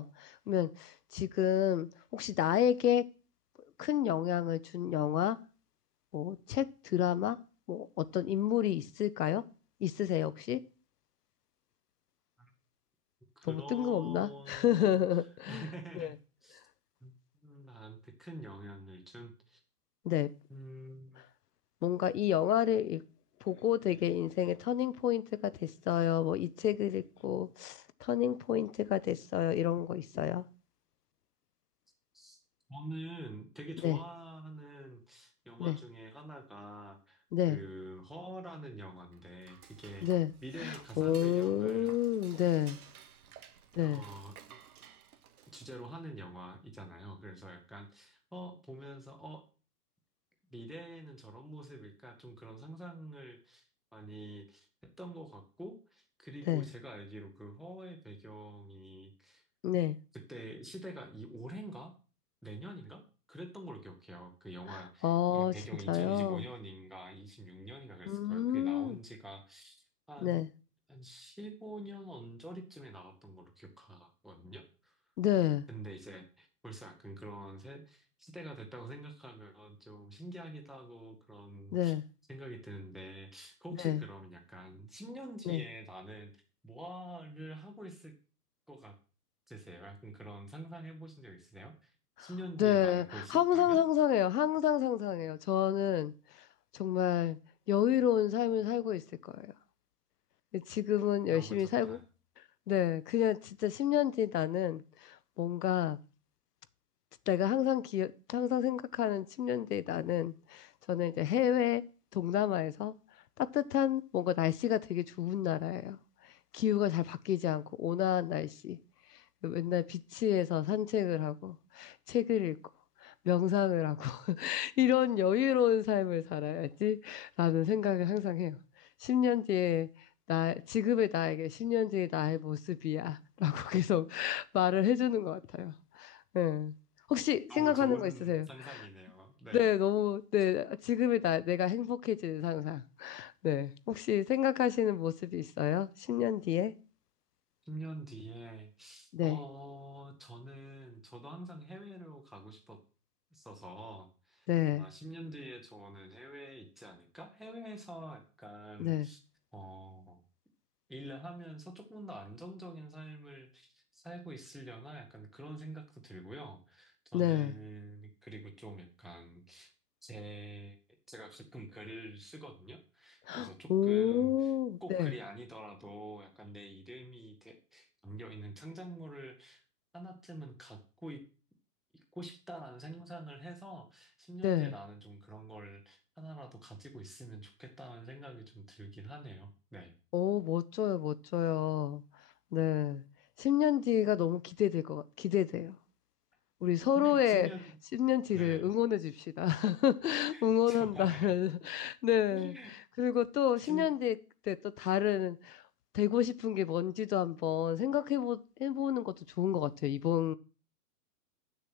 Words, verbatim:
그러면 지금 혹시 나에게 큰 영향을 준 영화, 뭐 책, 드라마, 뭐 어떤 인물이 있을까요? 있으세요, 혹시? 너무 뜬금없나? 그런 네. 나한테 큰 영향을 준 네. 음, 뭔가 이 영화를 읽- 보고 되게 인생의 터닝 포인트가 됐어요. 뭐 이 책을 읽고 터닝 포인트가 됐어요. 이런 거 있어요? 저는 되게 네, 좋아하는 영화 네, 중에 하나가 네, 그 허라는 영화인데 그게 네. 미래 가상의 영화를 오, 네, 네, 어, 주제로 하는 영화이잖아요. 그래서 약간 어 보면서 어 미래에는 저런 모습일까 좀 그런 상상을 많이 했던 것 같고 그리고 네, 제가 알기로 그 허의 배경이 네. 그때 시대가 이 올해인가 내년인가 그랬던 걸로 기억해요. 그 영화의 어, 배경이 진짜요? 이천이십오 년인가 이십육 년인가 그랬을 거예요. 그게 나온 음, 지가 한, 네, 한 십오 년 언저리쯤에 나왔던 걸로 기억하거든요. 네. 근데 이제 벌써 약간 그런 세, 시대가 됐다고 생각하면 좀 신기하기도 하고 그런 네, 생각이 드는데 그 혹시 네, 그러면 약간 십 년 네. 뒤에 나는 뭐를 하고 있을 것 같으세요? 약간 그런 상상해 보신 적 있으세요? 십 년 뒤에 네, 나를 볼 수 항상 있다면? 상상해요. 항상 상상해요. 저는 정말 여유로운 삶을 살고 있을 거예요. 지금은 너무 열심히 살고, 좋다. 네, 그냥 진짜 십 년 뒤 나는 뭔가 내가 항상 기, 항상 생각하는 십 년 뒤 나는 저는 이제 해외 동남아에서 따뜻한 뭔가 날씨가 되게 좋은 나라예요. 기후가 잘 바뀌지 않고 온화한 날씨. 맨날 비치에서 산책을 하고 책을 읽고 명상을 하고 이런 여유로운 삶을 살아야지 라는 생각을 항상 해요. 십 년 뒤에 나, 지금의 나에게 십 년 뒤의 나의 모습이야 라고 계속 말을 해주는 것 같아요. 네. 혹시 너무 생각하는 거 좋은 있으세요? 상상이네요. 네, 네. 너무, 네, 지금의 나, 내가 행복해지는 상상. 네. 혹시 생각하시는 모습이 있어요? 십 년 뒤에? 십 년 뒤에, 네, 어, 저는, 저도 항상 해외로 가고 싶었어서, 아마 네, 십 년 뒤에 저는 해외에 있지 않을까? 해외에서 약간, 네, 어, 일을 하면서 조금 더 안정적인 삶을 살고 있으려나? 약간 그런 생각도 들고요. 네, 저는, 그리고 좀 약간, 제, 제가 가끔 글을 쓰거든요. 그래서 조금 오, 꼭 글이 네, 아니더라도 약간 내 이름이 대- 담겨있는 창작물을 하나쯤은 갖고 있, 고 싶다라는 생각을 해서 십 년 뒤에 네. 나는 좀 그런 걸 하나라도 가지고 있으면 좋겠다는 생각이 좀 들긴 하네요. 네. 오, 멋져요, 멋져요. 네. 십 년 뒤가 너무 기대될 것, 같- 기대돼요. 우리 서로의 십 년, 십 년 뒤를 네. 응원해 줍시다. 좋아요. 응원한다면. 네. 그리고 또 십 십 년 뒤에 또 다른 되고 싶은 게 뭔지도 한번 생각해 보, 해보는 것도 좋은 것 같아요. 이번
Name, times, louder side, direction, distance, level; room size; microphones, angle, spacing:
voice 1, 0.0-3.0 3.8-5.4 6.1-7.4 7.7-9.4 9.8-10.6 13.4-15.7 16.0-16.1 20.0-20.3 21.8-23.0 23.4-30.4 33.8-34.0 35.6-35.8 37.3-37.6 40.0-40.3 40.6-42.8 43.7-44.0 56.5-56.7 59.6-60.0 64.7-65.5 65.9-66.4 68.1-69.0 70.2-70.5 75.2-75.6 81.7-82.0 83.8-84.0 85.5-85.6 92.2-92.3 92.6-96.1 96.7-97.4 97.7-99.5 100.5-102.0 102.7-106.0 107.3-111.8 112.1-112.9 113.4-116.0 116.5-118.8 119.4-122.6 123.0-128.6 129.0-129.9 130.3-136.7 137.1-138.8 139.5-146.7 149.1-149.4 154.5-154.8 158.8-159.1 167.1-167.5 173.3-175.1 184.4-184.7 190.1-192.0 192.5-193.0 193.4-195.8 196.6-197.5 197.9-202.5 203.0-204.2 204.5-205.6 205.9-210.3, left 11 dB, 80° left, 0.8 m, -30 dB
voice 2, 13.4-16.2 16.4-16.6 17.0-17.1 17.4-19.6 20.5-21.2 32.1-32.4 32.7-40.1 40.4-42.0 43.8-44.4 45.5-49.4 50.5-53.6 53.9-59.4 60.1-61.9 62.4-63.0 63.3-70.4 70.9-75.0 75.7-81.9 82.3-86.3 86.6-88.1 88.7-89.0 89.5-91.9 92.2-93.8 101.3-102.0 137.5-139.7 147.7-152.8 153.3-154.5 154.7-159.2 159.5-160.2 160.9-169.7 170.0-170.8 171.1-174.5 174.8-179.6 179.9-181.2 182.1-189.9 196.9-197.6 198.3-198.7 200.3-201.3 202.3-202.7 203.6-203.9, right 1 dB, ahead, 0.5 m, -47 dB
Dishes pots and pans / Cutlery silverware, 39.0-45.9, right 9 dB, 70° right, 1.4 m, -55 dB
7.6 x 6.8 x 6.0 m
hypercardioid pair, 145°, 46 cm